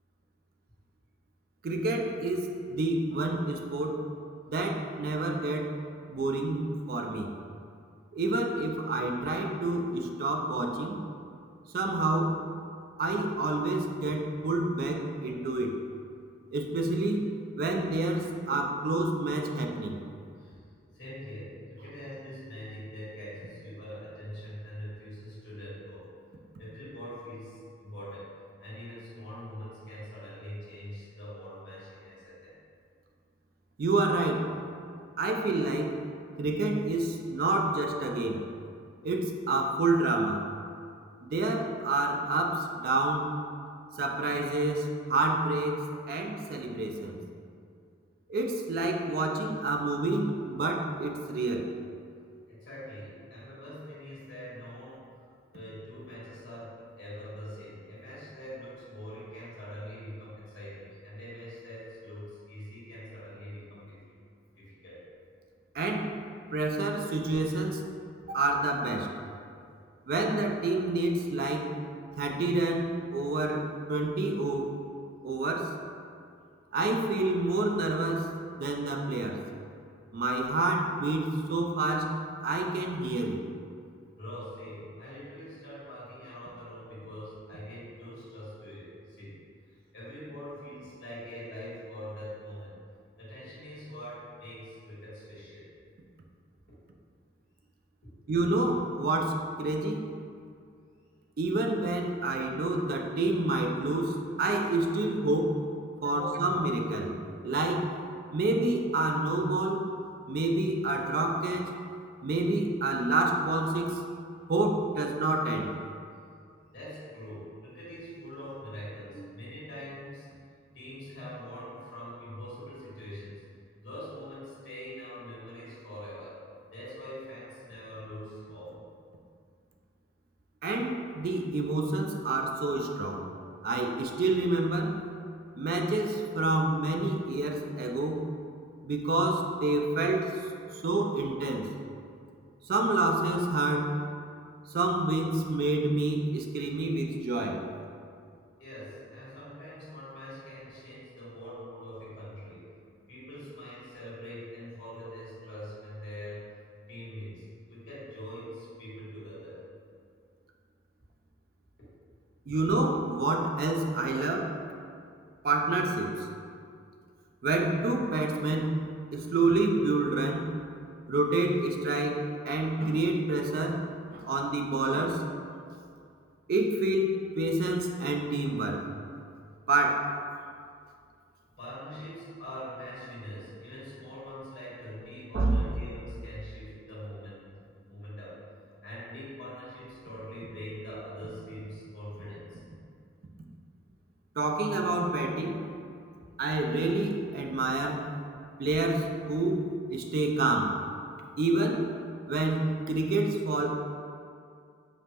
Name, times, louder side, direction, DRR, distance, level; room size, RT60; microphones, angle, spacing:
voice 1, 1.6-4.0 4.5-5.7 6.1-7.3 8.1-11.0 11.7-12.4 13.0-15.8 16.5-17.3 17.6-20.0 33.8-34.5 35.2-35.9 36.4-38.4 39.0-40.4 41.2-43.3 44.0-45.8 46.1-47.2 48.3-51.7 65.7-66.1 66.5-67.8 68.3-69.1 70.1-71.7 72.2-74.7 75.2-75.7 76.7-78.3 78.6-79.4 80.1-82.2 82.4-83.4 98.3-100.0 101.4-105.6 106.0-107.1 107.4-107.9 108.3-109.8 110.3-111.7 112.2-114.0 114.5-115.7 130.6-133.3 133.6-135.0 135.5-138.3 138.8-140.3 140.7-141.7 142.7-143.9 144.7-147.6 162.5-164.5 165.4-166.1 167.4-168.8 169.1-170.5 171.1-173.8 174.1-175.2 176.5-178.8 179.7-180.1 185.3-185.6 194.4-195.6 196.4-198.0 198.6-200.8 201.4-201.8 202.3-203.7, right 2 dB, 55° right, 2 dB, 0.3 m, -28 dB
voice 2, 20.9-26.1 26.6-28.3 28.6-32.6 52.5-55.2 55.5-64.0 64.5-65.0 84.1-89.4 89.9-92.8 93.2-95.7 98.0-98.1 106.0-106.4 116.7-120.3 120.7-123.4 123.8-126.4 126.7-128.7 148.6-152.7 153.1-156.4 156.9-159.6 181.5-188.4 188.8-192.6, equal, 85° left, -8 dB, 1.4 m, -43 dB
5.2 x 2.0 x 2.8 m, 2.3 s
head